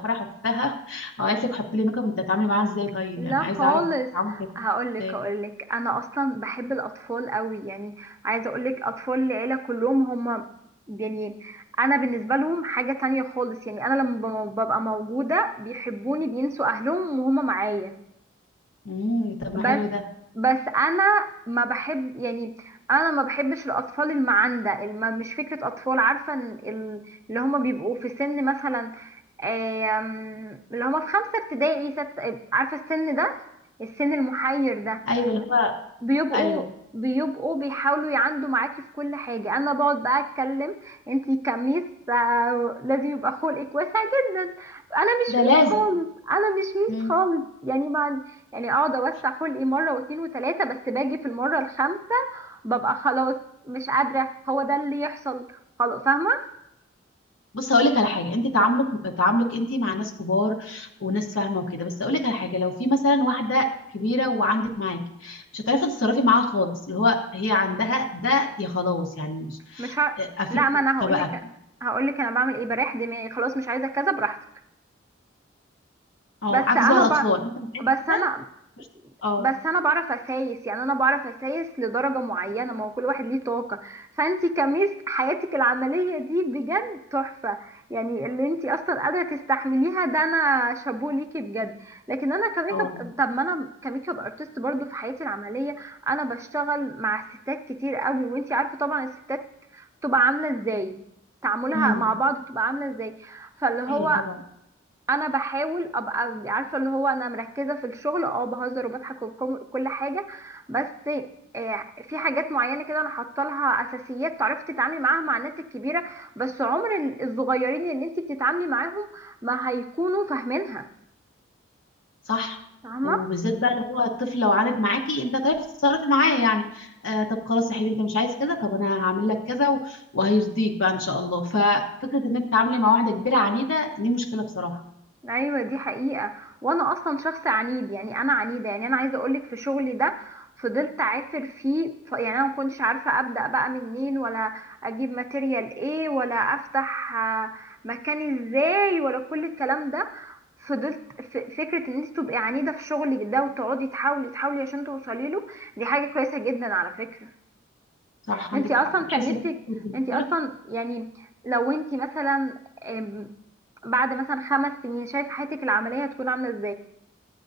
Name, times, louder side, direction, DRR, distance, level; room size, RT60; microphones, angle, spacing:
voice 1, 0.0-3.8 4.1-4.7 5.0-5.1 18.8-20.0 35.1-35.7 36.3-36.6 45.3-45.8 46.9-47.2 57.5-63.7 63.9-70.5 71.0-71.3 76.4-78.2 79.2-79.5 92.7-92.9 101.7-102.1 103.9-104.4 122.3-122.6 123.0-134.8 158.3-158.7 159.1-159.4 159.7-160.2, left 2 dB, 85° left, 2 dB, 1.0 m, -24 dB
voice 2, 3.2-4.1 4.6-10.5 10.9-17.9 19.5-19.8 20.4-33.4 33.8-35.0 36.0-36.6 36.9-48.2 48.5-53.4 53.6-55.4 55.8-56.5 69.8-70.2 70.5-71.2 71.8-74.4 76.5-77.3 77.8-78.4 79.4-99.4 99.7-101.0 101.4-104.3 105.1-111.3 111.5-120.9 122.8-123.3 135.2-157.3 158.5-159.5 159.9-163.3 163.8-166.7, right 2 dB, 15° right, 6 dB, 0.5 m, -26 dB
14.0 x 9.4 x 2.6 m, 0.79 s
head